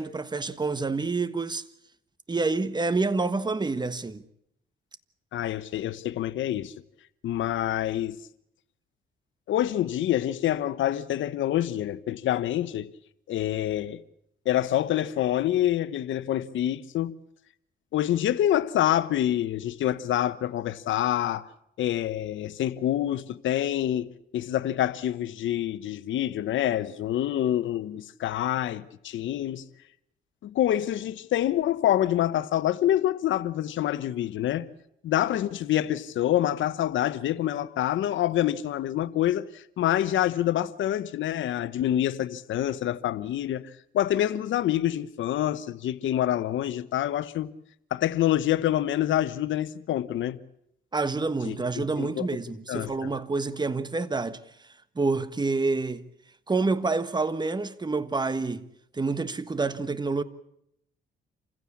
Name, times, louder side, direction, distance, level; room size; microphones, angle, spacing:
voice 1, 0.0-1.6 2.3-4.2 50.9-54.4 54.9-56.1 56.5-58.7 58.9-60.2, right 3 dB, 20° right, 1.4 m, -28 dB
voice 2, 5.3-6.7 7.2-8.2 9.5-12.9 13.3-14.0 14.4-17.1 17.9-21.5 21.8-29.6 30.4-34.7 35.0-47.5 47.9-50.4 51.4-52.3 52.7-53.1, left 12 dB, 75° left, 1.1 m, -26 dB
27.5 x 15.5 x 8.6 m
cardioid pair, 90°, 20 cm